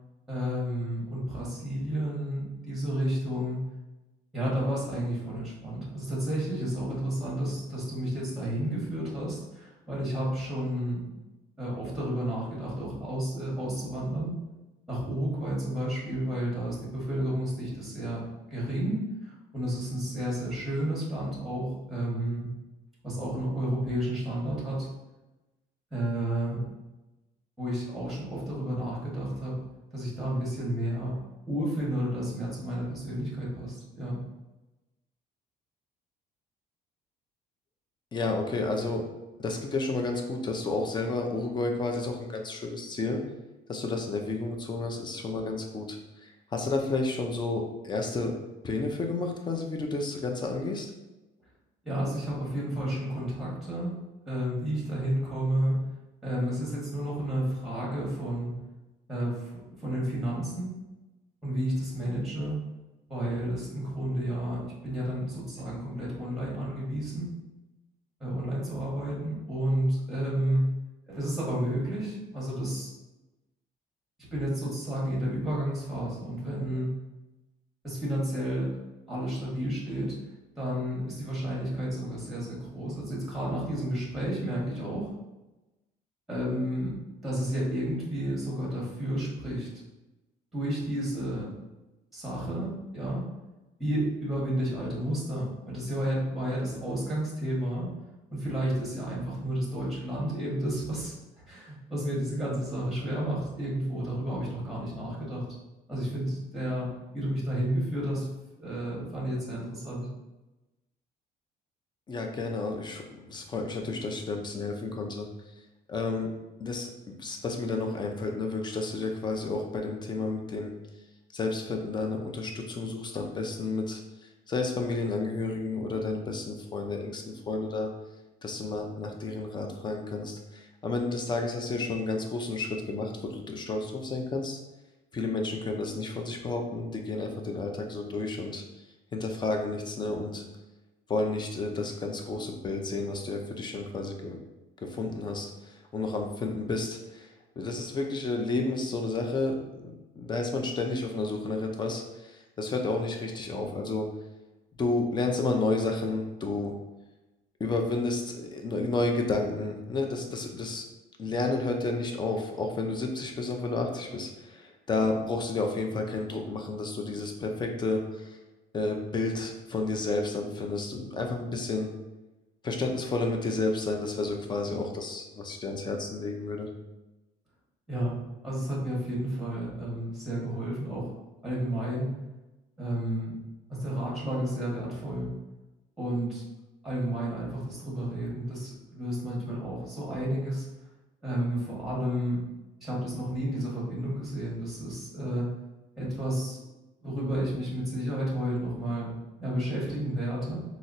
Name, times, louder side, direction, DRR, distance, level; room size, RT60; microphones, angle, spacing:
voice 1, 0.3-3.7 4.3-11.2 11.6-14.4 14.9-18.2 18.5-22.5 23.0-24.9 25.9-26.6 27.6-29.6 29.9-31.1 31.5-34.2 51.8-53.9 54.3-55.9 56.2-58.5 59.1-60.7 61.4-62.6 63.1-67.3 68.2-70.8 71.1-72.9 74.3-77.0 77.8-78.8 79.1-80.2 80.6-85.1 86.3-87.0 87.2-89.8 90.5-91.5 92.1-93.2 93.8-97.9 98.3-101.1 101.5-105.4 105.9-106.9 107.1-108.3 108.6-110.1 177.9-178.2 178.4-181.1 181.4-182.1 182.8-183.4 183.7-185.3 186.0-186.4 186.8-190.7 191.2-192.5 192.8-195.5 196.0-196.6 197.0-200.6, right 1 dB, ahead, -6 dB, 1.2 m, -31 dB
voice 2, 38.1-39.0 39.4-43.2 43.7-48.3 48.6-50.9 112.1-115.6 115.9-116.3 116.6-120.7 121.3-127.9 128.4-134.6 135.1-138.6 139.1-140.4 141.1-144.4 144.8-154.1 154.8-156.7 157.6-160.8 161.2-168.4 168.7-171.9 172.6-176.7, left 3 dB, 25° left, 3 dB, 0.5 m, -31 dB
4.0 x 2.0 x 2.5 m, 1.0 s
cardioid pair, 110°, 17 cm